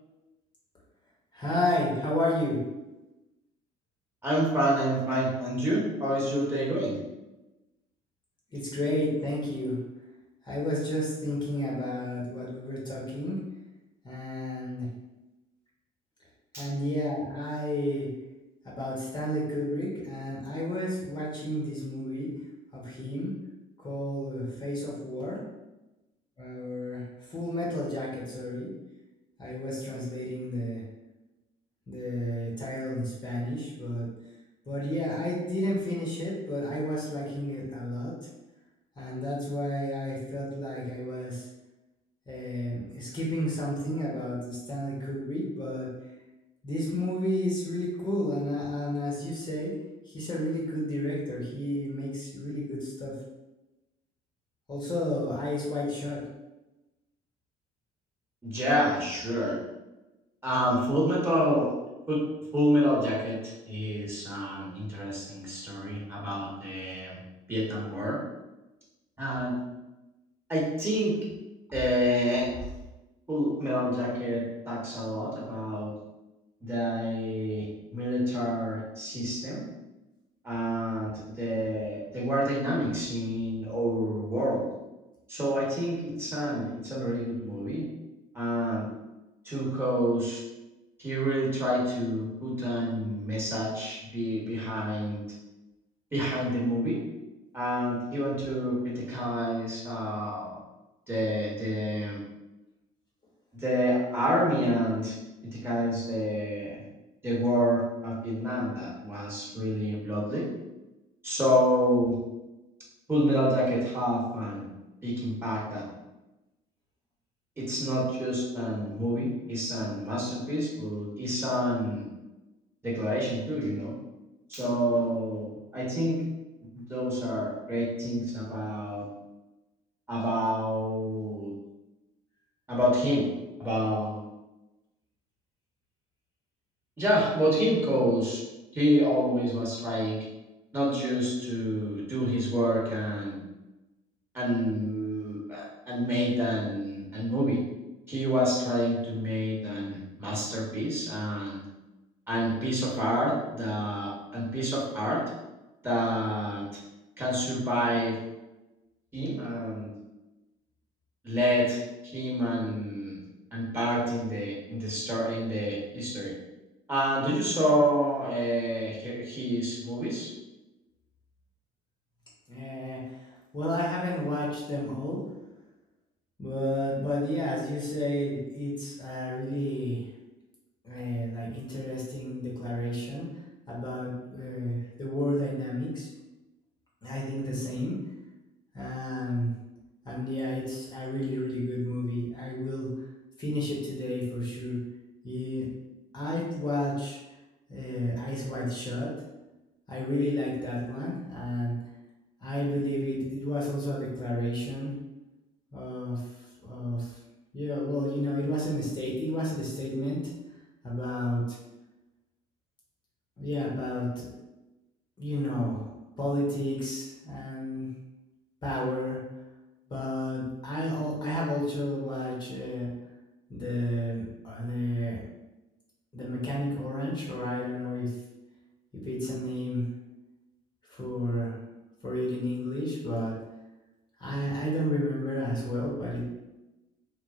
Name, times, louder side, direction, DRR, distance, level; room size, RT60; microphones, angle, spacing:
voice 1, 1.3-2.6 8.5-9.8 10.4-13.4 14.0-14.9 16.6-18.1 18.6-22.3 22.7-23.3 23.8-25.4 26.4-28.7 29.4-30.8 31.9-34.1 34.7-38.1 39.0-41.5 42.3-45.9 46.6-49.7 50.1-53.1 54.7-56.2 172.5-173.2 173.5-175.2 176.4-180.0 180.8-183.3 183.7-186.1 187.0-187.9 188.7-189.5 190.0-192.9 193.4-194.8 195.2-195.7 196.1-197.2 197.7-199.1 199.9-201.7 202.4-204.9 205.7-206.2 206.6-207.1 207.5-210.3 210.8-211.6 213.4-214.2 215.2-215.9 216.2-217.9 218.6-219.2 219.9-222.9 223.5-225.2 226.1-228.1 228.9-229.8 230.9-231.6 232.0-233.3 234.2-236.2, left 1 dB, 30° left, -4 dB, 0.9 m, -31 dB
voice 2, 4.2-7.0 16.5-16.7 58.4-59.6 60.4-61.7 62.1-62.3 62.5-67.2 67.5-68.2 69.2-69.6 70.5-71.3 71.7-72.5 73.3-75.9 76.6-79.6 80.4-84.6 85.3-87.9 88.3-88.9 89.4-90.4 91.0-95.2 96.1-97.0 97.5-100.6 101.1-102.2 103.5-105.2 105.4-106.8 107.2-110.5 111.2-112.2 113.1-114.7 115.0-115.9 117.6-122.0 122.8-123.9 124.5-126.3 126.7-129.1 130.1-131.6 132.7-133.3 133.6-134.2 137.0-138.4 138.7-140.3 140.7-143.4 144.3-147.6 148.1-151.6 152.3-155.2 155.8-156.8 157.2-158.2 159.1-159.9 161.2-163.2 163.5-166.3 166.9-170.3, equal, 15° right, -6 dB, 1.0 m, -28 dB
3.1 x 2.2 x 2.4 m, 1.0 s
cardioid pair, 105°, 15 cm